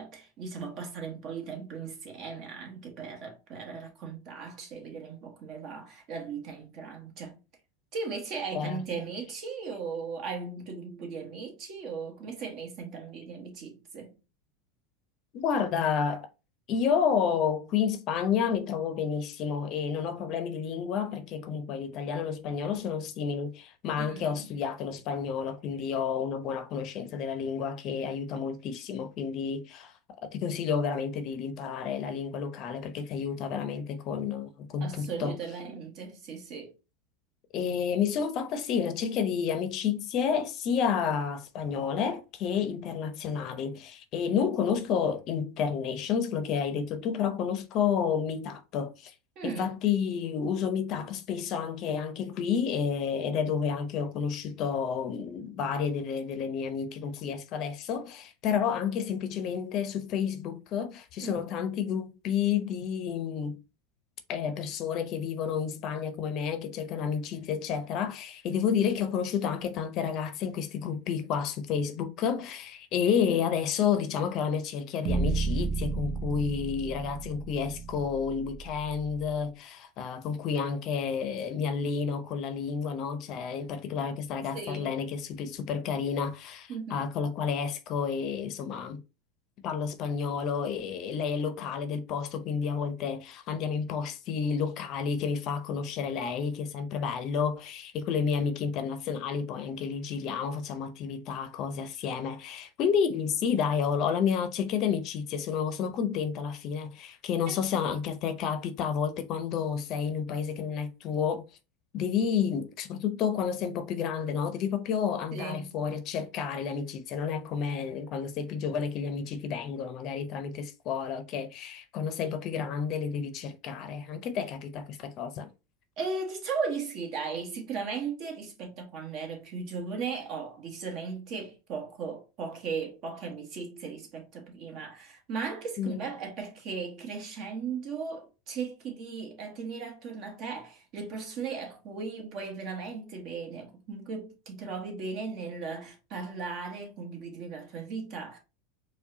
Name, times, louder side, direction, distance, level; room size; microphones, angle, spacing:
voice 1, 0.0-7.4 7.9-14.1 24.0-24.5 34.8-36.7 49.3-49.7 61.2-61.3 84.5-84.9 86.7-87.0 107.5-107.6 115.3-115.8 126.0-148.4, right 5 dB, 45° right, 1.3 m, -37 dB
voice 2, 15.3-16.3 16.7-29.9 30.3-35.4 37.5-49.1 49.4-63.6 64.3-89.0 89.6-111.5 111.9-125.5 135.8-136.1, left 7 dB, 45° left, 0.6 m, -30 dB
sound 1, 75.0-79.3, right 4 dB, 30° right, 0.6 m, -32 dB
4.5 x 2.2 x 2.7 m
supercardioid pair, 125°, 0 cm